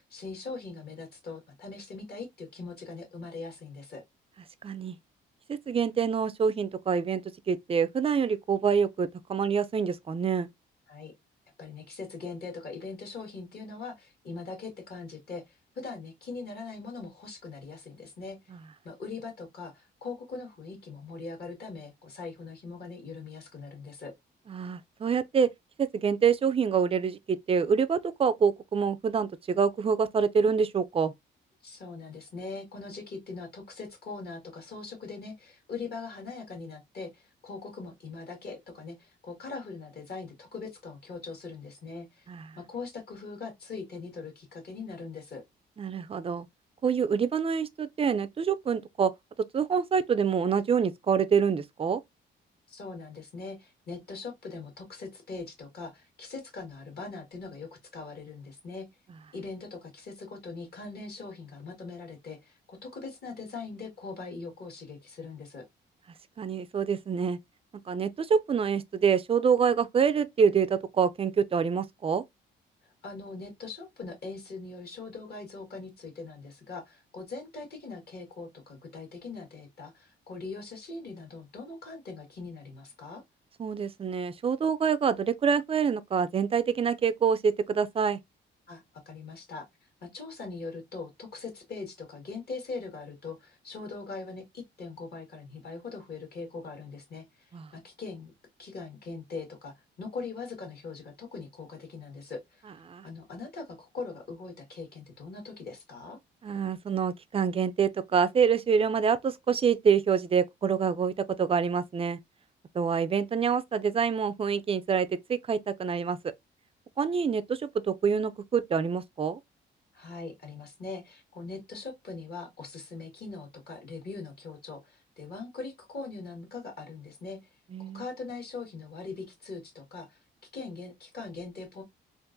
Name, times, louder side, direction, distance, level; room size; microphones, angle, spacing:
voice 1, 0.0-4.0 10.9-11.1 11.6-18.4 18.8-24.1 31.6-42.3 42.6-45.4 52.7-58.9 59.3-65.6 72.8-83.2 88.7-98.3 98.6-106.2 119.9-127.4 127.8-130.2 130.5-131.8, left 4 dB, 50° left, 1.7 m, -41 dB
voice 2, 4.6-5.0 5.5-10.5 24.5-25.5 25.8-31.1 42.3-42.5 45.8-46.5 46.8-49.1 49.5-52.0 66.4-67.4 67.9-72.2 83.6-88.2 97.5-97.7 102.9-103.1 106.4-112.2 112.7-116.2 117.0-117.6 117.9-119.4 127.7-128.0, right 6 dB, 30° right, 0.4 m, -26 dB
3.7 x 2.5 x 2.6 m
cardioid pair, 90°, 20 cm